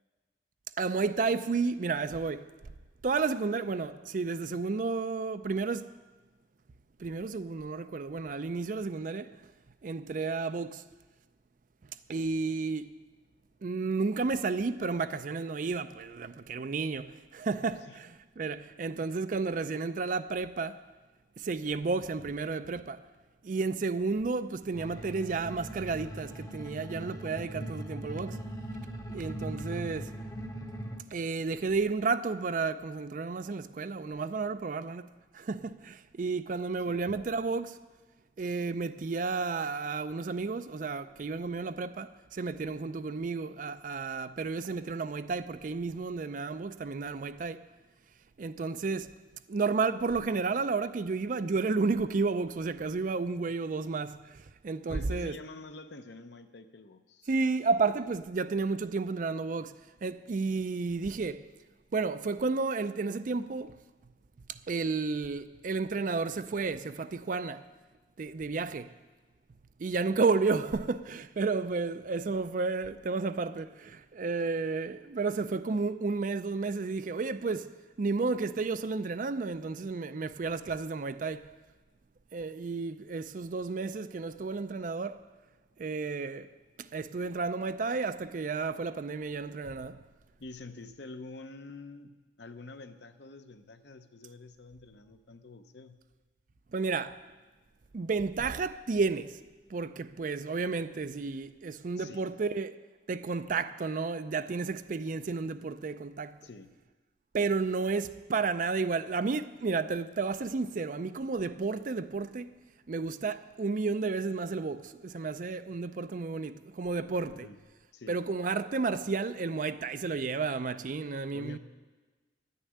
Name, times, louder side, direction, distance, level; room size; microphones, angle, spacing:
voice 1, 0.8-2.5 3.0-5.9 7.0-9.4 9.8-10.8 12.1-12.9 13.6-20.8 21.4-23.0 23.4-28.4 29.1-30.1 31.1-35.1 35.3-37.8 38.4-47.6 48.4-49.1 49.5-55.3 57.3-61.5 61.9-63.8 64.5-67.7 68.2-68.9 69.8-81.5 82.3-85.2 85.8-86.5 86.8-90.0 96.7-97.2 97.9-99.4 99.7-102.8 103.1-106.4 107.3-112.5 112.9-117.5 118.1-121.6, right 4 dB, 45° right, 0.4 m, -32 dB
sound 1, 24.7-31.0, right 1 dB, 20° left, 0.8 m, -40 dB
voice 2, 54.9-57.3 90.4-96.0 102.0-102.3 106.4-106.7 117.2-117.6 117.9-118.2 121.3-121.6, left 3 dB, 70° left, 0.8 m, -47 dB
11.0 x 6.6 x 9.4 m
head